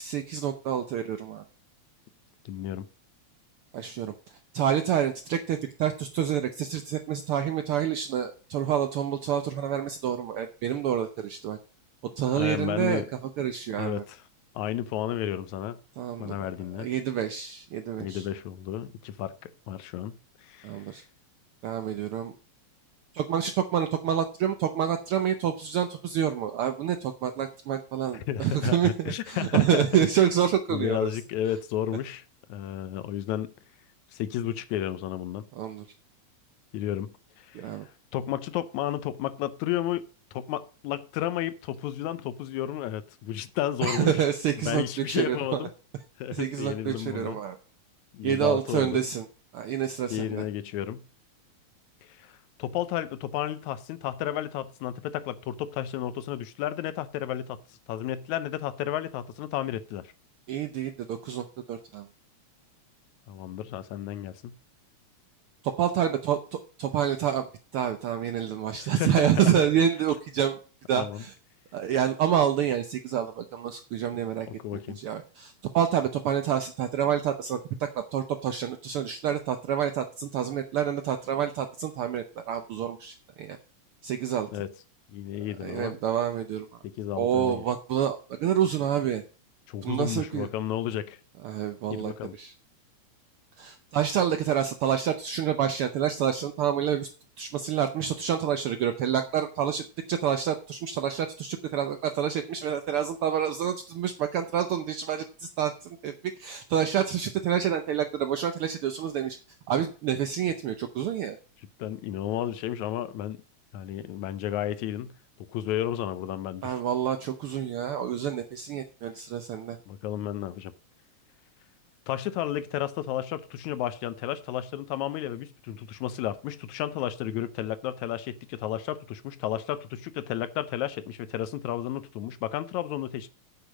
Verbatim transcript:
sekiz nokta altı veriyorum abi. Dinliyorum. Başlıyorum. Tali tali, titrek tepik, ters düz söz ederek, sır sır titretmesi, tahil ve tahil ışını, Turhala, tombul, tuhaf Turhan'a vermesi doğru mu? Evet, benim de orada karıştı bak. O tahıl Aynen, yerinde de... kafa karışıyor abi. Evet. Aynı puanı veriyorum sana. Tamam. Bana verdiğinde. yedi beş. yedi beş. yedi beş oldu. İki fark var şu an. Tamamdır. Devam ediyorum. Tokmakçı tokmanı tokmaklattırıyor mu? Tokmaklattıramayı topsuzcan topuz yiyor mu? Abi bu ne? Tokmaklattırmak falan. Çok zor okunuyor. Birazcık evet zormuş. Ee, o yüzden sekiz buçuk veriyorum sana bundan. Tamamdır. Giriyorum. Yani. Tokmakçı tokmağını tokmaklattırıyor mu? Tokmaklattıramayıp topuzcudan topuz yiyor mu? Evet. Bu cidden zormuş. sekiz ben hiçbir şey yapamadım. sekiz nokta üç veriyorum abi. yedi altı öndesin. Ha, yine sıra sende. Yerine geçiyorum. Topal talipli Tophaneli Tahsin tahterevalli tahtasından tepe taklak tortop taşlarının ortasına düştüler de ne tahterevalli tahtası tazmin ettiler ne de tahterevalli tahtasını tamir ettiler. İyi değil de dokuz nokta dört abi. Tamamdır. Ha, senden gelsin. Topal talipli to, to, Tophaneli ta bitti abi. Tamam yenildim başta. Yeni de okuyacağım bir daha. Tamam. Yani ama aldın yani sekiz aldım. Bakalım nasıl okuyacağım diye merak ettim. Yani. Topal talipli Tophaneli Tahsin tahterevalli tahtasından tepe taklak tortop taşlarının ortasına düştüler de tahterevalli tahtasını tazmin ettiler ne de tahterevalli tahtasını tamir ettiler. Abi bu zormuş. Yani. sekiz aldım. Evet. Yine iyiydi. Evet, devam ediyorum. sekiz altı. Oo bak bu da ne kadar uzun abi. Çok uzun. Bakalım ne olacak. Abi vallahi karış. Taşlar'daki terasta talaşlar tutuşunca başlayan telaş talaşların tamamıyla tutuşmasıyla artmış. Tutuşan talaşları görüp tellaklar talaş ettikçe talaşlar tutuşmuş, talaşlar tutuştukça terazaklar talaş etmiş ve terazın tabanına tutulmuş. Bakan Trabzon'un değişmacısı tahtın tepik. Talaşlar tutuştukça telaş eden tellaklara boşuna telaş ediyorsunuz demiş. Abi nefesin yetmiyor, çok uzun ya. Cidden inanılmaz bir şeymiş ama ben yani bence gayet iyiydin. dokuz veriyorum sana buradan ben de. Abi vallahi çok uzun ya. O yüzden nefesin yetmiyor. Sıra sende. Bakalım ben ne yapacağım. Taşlı tarladaki terasta talaşlar tutuşunca başlayan telaş talaşların tamamıyla ve büsbütün tutuşmasıyla artmış. Tutuşan talaşları görüp tellaklar telaş ettikçe talaşlar tutuşmuş. Talaşlar tutuştukça tellaklar telaş etmiş ve terasın trabzanına tutulmuş. Bakan Trabzon'da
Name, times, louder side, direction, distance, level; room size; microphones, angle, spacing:
voice 1, 0.0-1.4 3.7-11.6 12.2-13.0 13.4-14.0 16.0-16.5 16.8-18.3 20.6-21.0 21.6-22.3 23.1-31.1 35.6-35.8 37.5-37.9 43.8-45.6 46.3-47.6 48.2-49.2 49.5-50.4 60.5-62.1 65.6-70.6 70.9-71.3 71.7-74.5 74.7-83.6 84.0-84.5 85.6-86.8 87.2-89.2 89.8-90.5 91.4-92.5 93.6-97.1 97.4-109.4 109.7-111.4 116.6-119.8, right 9 dB, 75° right, 1.2 m, -28 dB
voice 2, 2.5-2.9 12.4-13.1 13.8-14.2 14.6-15.8 16.2-16.9 18.0-20.9 28.3-29.9 30.7-32.2 32.5-33.5 34.1-35.5 36.7-37.7 38.1-44.1 44.7-45.7 46.2-47.4 48.1-49.0 50.1-51.0 52.1-57.6 57.9-60.1 63.3-64.5 68.8-69.5 70.9-71.3 74.5-75.0 84.5-84.7 85.1-86.0 86.8-87.6 89.7-91.2 91.9-92.3 111.8-113.4 113.7-115.1 115.5-116.8 119.9-120.7 122.1-133.3, left 11 dB, 80° left, 2.1 m, -32 dB
9.1 x 6.9 x 5.0 m
omnidirectional pair, 3.3 m